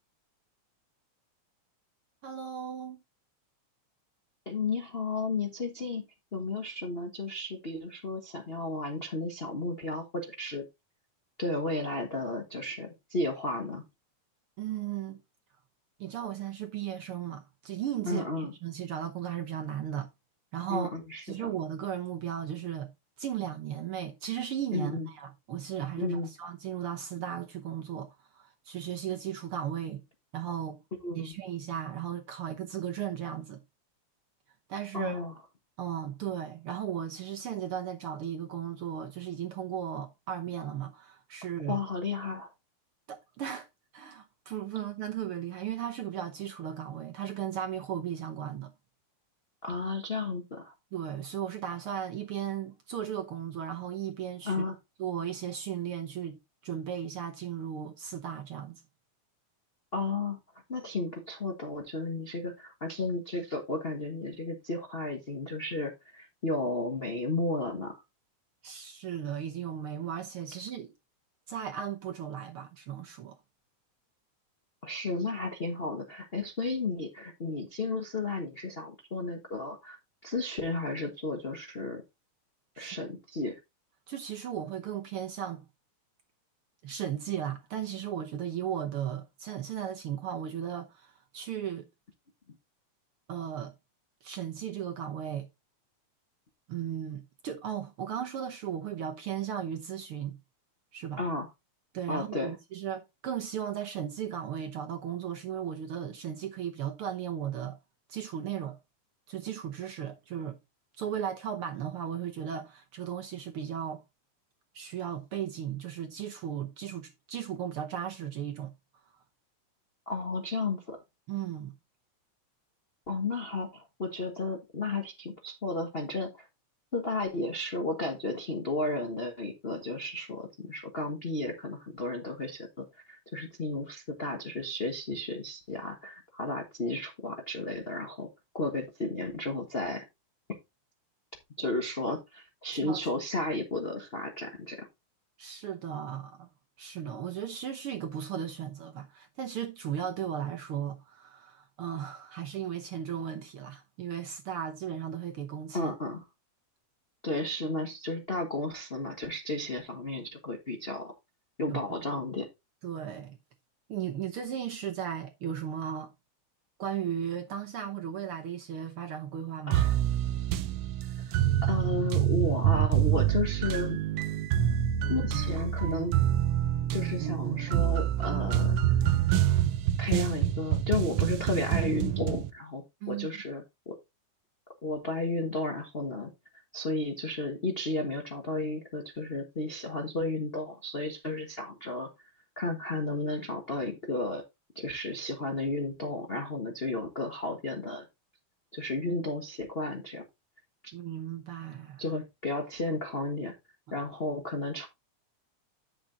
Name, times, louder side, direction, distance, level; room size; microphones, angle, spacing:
voice 1, 2.2-3.0 14.6-15.2 16.0-20.1 20.5-20.9 21.2-22.9 23.2-30.0 30.3-30.8 31.1-33.6 34.7-35.3 35.8-41.8 43.1-43.7 43.9-48.7 50.9-54.7 55.0-58.8 68.6-70.9 71.5-73.4 82.8-82.9 84.1-85.7 86.8-91.9 93.3-93.7 94.2-95.5 96.7-100.4 100.9-101.2 101.9-107.8 108.1-108.8 109.3-110.6 111.0-114.0 114.7-118.7 121.3-121.7 142.8-143.0 145.4-146.5 146.8-155.9 161.7-162.1 162.8-163.4 163.9-166.1 166.8-169.9 183.0-183.3 200.9-202.0 203.9-204.0, right 9 dB, 65° right, 1.4 m, -36 dB
voice 2, 4.4-6.0 6.3-10.6 11.4-13.8 18.1-18.5 20.7-21.5 24.7-25.1 26.0-26.3 31.0-31.3 34.9-35.3 41.7-42.5 49.6-50.7 54.4-54.7 59.9-60.4 60.7-68.0 74.8-80.0 80.2-82.0 82.8-83.6 101.2-101.5 102.1-102.5 120.1-121.0 123.1-126.5 126.9-138.3 138.5-140.0 140.5-140.6 141.6-144.9 155.7-156.2 157.2-161.1 161.6-162.5 169.7-170.0 171.3-174.0 175.1-176.1 176.9-179.0 180.0-183.9 184.8-186.3 186.7-192.1 192.6-194.4 194.7-198.0 198.7-200.2 200.8-200.9 202.0-203.5 203.9-204.9, left 2 dB, 90° left, 0.5 m, -33 dB
sound 1, 169.7-182.5, right 11 dB, 80° right, 1.3 m, -27 dB
10.5 x 7.0 x 2.7 m
omnidirectional pair, 3.5 m